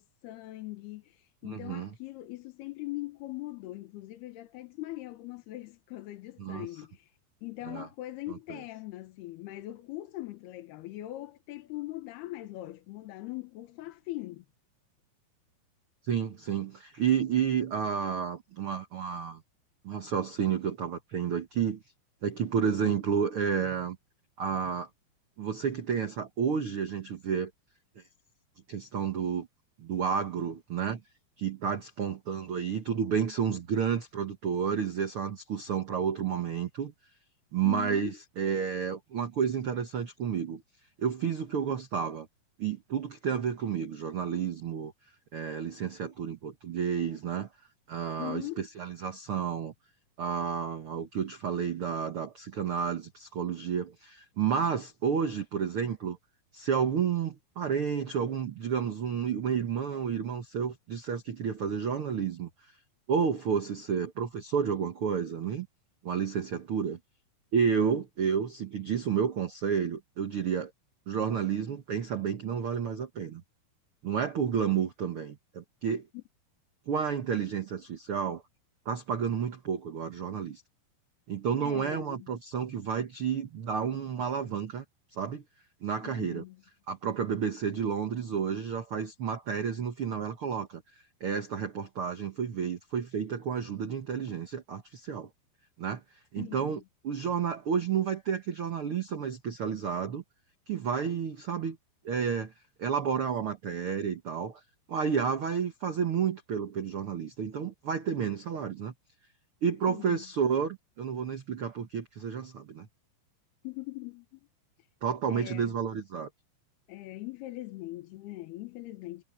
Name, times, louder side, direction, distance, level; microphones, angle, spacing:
voice 1, 0.0-7.1 7.4-14.5 22.8-22.9 37.6-38.1 48.2-48.7 76.1-76.2 81.6-82.3 86.0-86.6 96.4-96.8 109.9-110.2 113.6-114.4 115.3-115.8 116.9-119.2, left 18 dB, 90° left, 3.2 m, -41 dB
voice 2, 1.4-1.9 6.4-6.7 7.7-7.9 8.3-8.4 16.0-19.4 19.8-21.8 22.2-24.0 24.4-24.9 25.4-27.5 28.0-28.1 28.7-29.5 29.8-31.0 31.4-36.9 37.5-40.6 41.0-42.3 42.6-44.9 45.3-47.5 47.9-49.7 50.2-56.2 56.5-62.7 63.1-65.7 66.0-67.0 67.5-70.7 71.1-73.4 74.0-76.1 76.9-78.4 78.8-80.6 81.3-84.8 85.1-85.4 85.8-86.4 86.9-90.8 91.2-95.3 95.8-96.0 96.3-96.8 97.0-100.2 100.7-101.8 102.0-102.5 102.8-104.6 104.9-108.9 109.6-112.9 115.0-116.3, right 7 dB, 90° right, 1.2 m, -31 dB
omnidirectional pair, 4.5 m